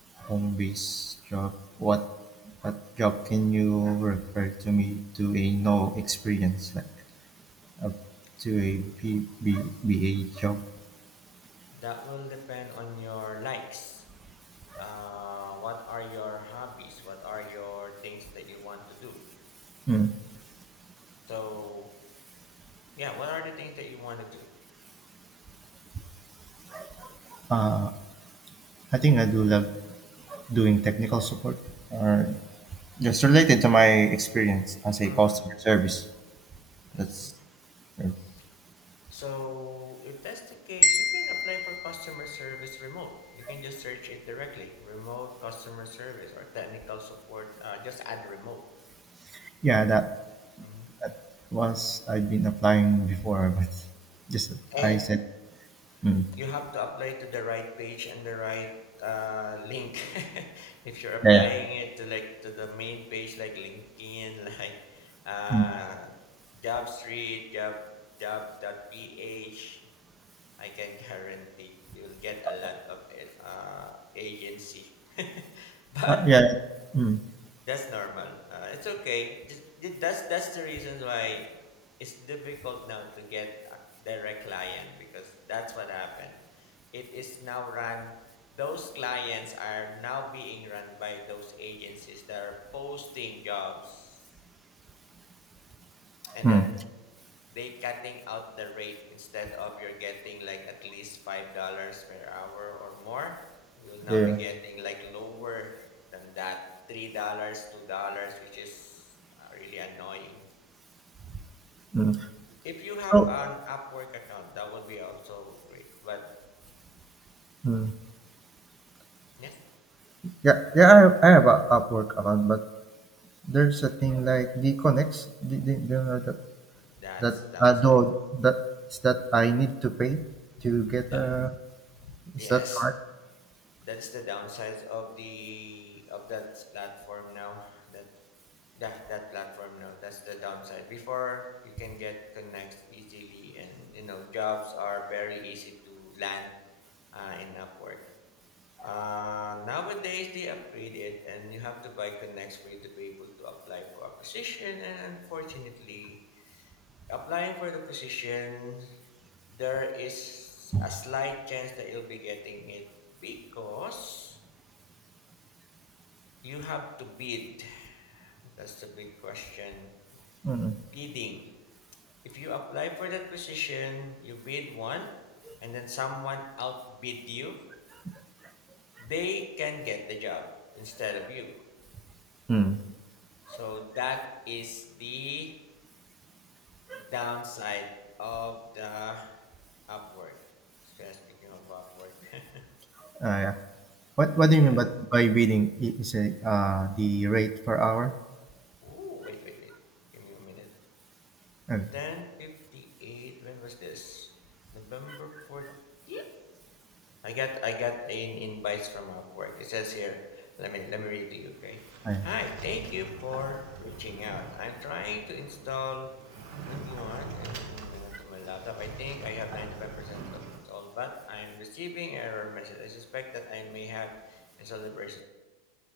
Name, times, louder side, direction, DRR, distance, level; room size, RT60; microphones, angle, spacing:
voice 1, 0.2-1.5 1.8-2.0 2.6-6.8 7.8-7.9 8.4-10.6 14.7-14.8 19.9-20.1 26.7-27.1 27.5-27.9 28.9-29.7 30.3-31.5 31.9-32.4 33.0-36.0 37.0-37.3 38.0-38.1 49.6-50.1 51.0-51.1 51.5-53.7 54.3-55.2 56.0-56.3 61.2-61.5 65.5-65.6 72.5-72.6 76.1-76.5 76.9-77.2 96.4-96.7 104.1-104.4 111.9-112.2 113.1-113.3 117.6-117.9 120.4-122.6 123.5-126.3 127.2-128.6 129.0-130.2 130.6-131.5 132.3-132.9 160.7-160.8 170.4-170.7 182.5-182.8 183.5-183.6 186.9-187.0 193.2-193.6 194.2-198.1 201.7-201.8 205.1-205.2 212.0-212.2, right 4 dB, 15° right, 11 dB, 0.3 m, -23 dB
voice 2, 11.7-14.0 14.8-19.2 21.3-21.9 22.9-24.4 35.0-35.4 37.0-37.3 38.2-38.4 39.1-48.6 50.6-50.9 54.7-55.1 56.4-58.7 59.0-66.1 66.5-67.8 68.2-69.8 70.6-76.2 77.7-81.4 82.0-83.8 84.0-88.1 88.5-94.2 96.3-96.7 97.5-103.4 103.8-105.8 106.1-106.6 106.9-109.1 109.4-110.4 112.6-116.2 119.4-119.5 126.8-127.7 131.0-131.2 132.4-132.8 133.8-138.0 138.7-146.5 147.1-148.0 148.8-156.7 157.1-159.0 159.5-162.8 163.2-164.4 166.4-169.9 170.9-171.4 172.2-175.1 175.6-177.6 179.0-180.5 180.7-181.5 183.5-184.2 184.5-185.5 187.0-187.9 188.2-189.4 189.9-190.3 190.8-192.7 194.4-194.8 198.8-199.7 200.1-200.7 201.9-204.3 204.7-205.6 206.1-206.2 207.2-211.8 212.2-216.1 216.7-225.2, left 6 dB, 70° left, 7 dB, 0.8 m, -37 dB
sound 1, 40.8-43.0, left 4 dB, 20° left, 0.6 m, -28 dB
Sliding door, 211.2-220.6, right 5 dB, 65° right, 0.7 m, -43 dB
7.6 x 4.6 x 3.3 m, 1.2 s
hypercardioid pair, 100°, 0 cm